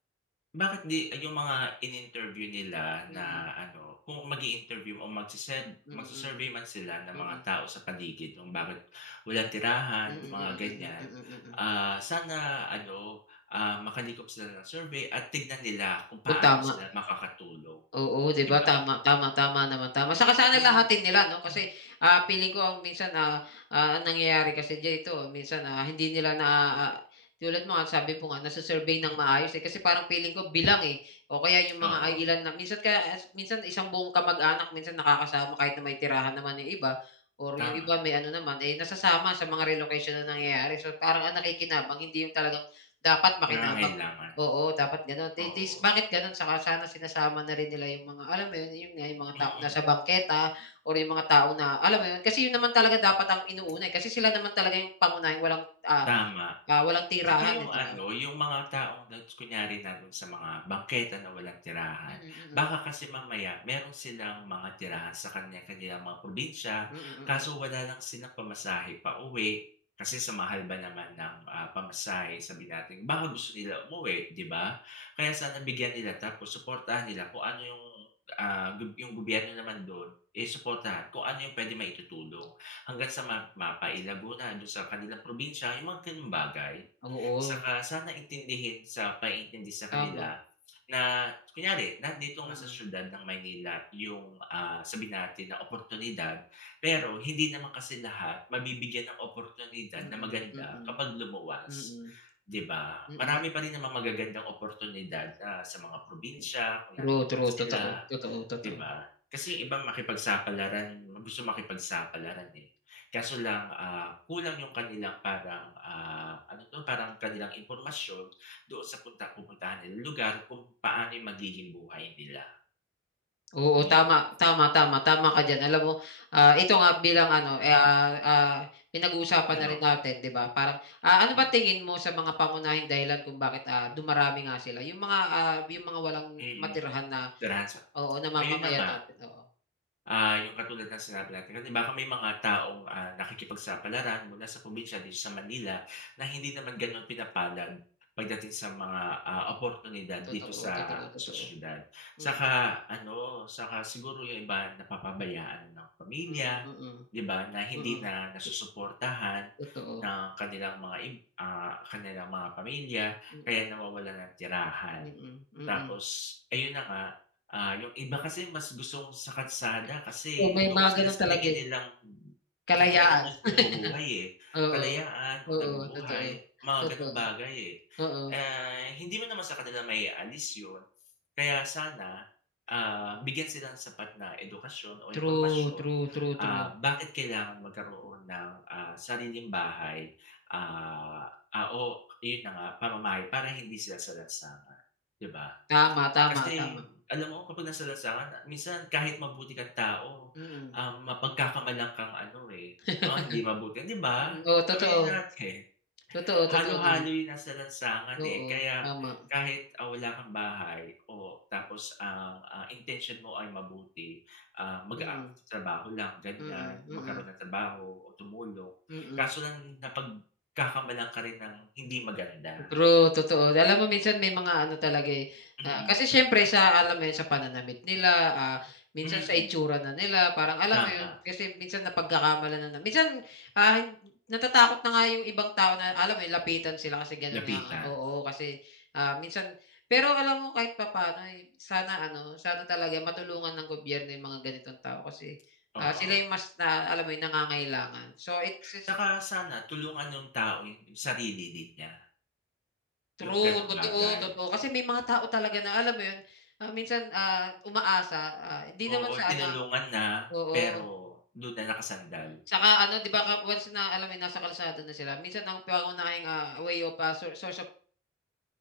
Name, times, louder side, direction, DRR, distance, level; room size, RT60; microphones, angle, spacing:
voice 1, 0.5-16.5 16.8-17.8 18.4-18.8 20.5-20.7 29.0-29.2 31.8-32.2 37.6-37.9 43.5-44.3 45.4-45.8 49.3-49.7 56.1-56.6 57.3-69.7 70.0-86.8 87.1-90.4 90.7-107.1 107.6-108.4 108.6-122.6 123.8-124.0 127.7-127.8 129.5-129.8 131.3-131.4 136.4-136.8 137.4-137.8 138.4-139.0 140.1-147.8 148.2-156.7 157.1-165.1 165.7-167.1 167.5-172.3 172.9-180.8 181.4-182.3 182.7-194.8 195.2-195.6 196.3-196.8 197.1-202.7 203.0-204.4 204.7-205.6 206.1-220.2 220.6-222.8 225.6-225.9 229.0-229.5 230.7-231.2 237.3-237.9 245.7-246.2 248.6-252.0 253.2-254.3 258.9-262.4, left 3 dB, 40° left, 2 dB, 0.9 m, -35 dB
voice 2, 11.1-11.5 16.3-16.8 17.9-27.0 27.4-36.9 37.4-43.7 44.4-56.1 56.7-57.7 62.1-62.6 66.9-67.3 87.0-87.6 89.9-90.2 92.6-92.7 99.9-100.6 101.7-102.1 103.1-103.2 107.0-107.9 108.2-108.8 109.4-109.5 123.5-128.7 128.9-137.3 138.0-139.0 150.5-151.1 152.2-152.3 156.3-156.4 156.8-156.9 157.8-158.0 159.8-160.0 165.2-165.9 170.4-171.6 172.7-173.9 174.5-175.0 175.5-176.3 177.0-177.1 178.0-178.3 185.1-186.6 195.7-196.8 200.4-200.7 202.8-203.4 204.5-205.1 206.1-206.8 208.2-208.6 208.8-209.1 215.0-215.3 216.4-217.2 218.9-219.2 222.7-233.9 234.3-238.6 238.9-239.5 239.9-245.4 245.8-248.9 253.2-256.2 256.6-259.5 260.3-260.8 262.5-267.7, left 4 dB, 65° left, 5 dB, 1.1 m, -27 dB
10.5 x 5.5 x 2.6 m, 0.42 s
head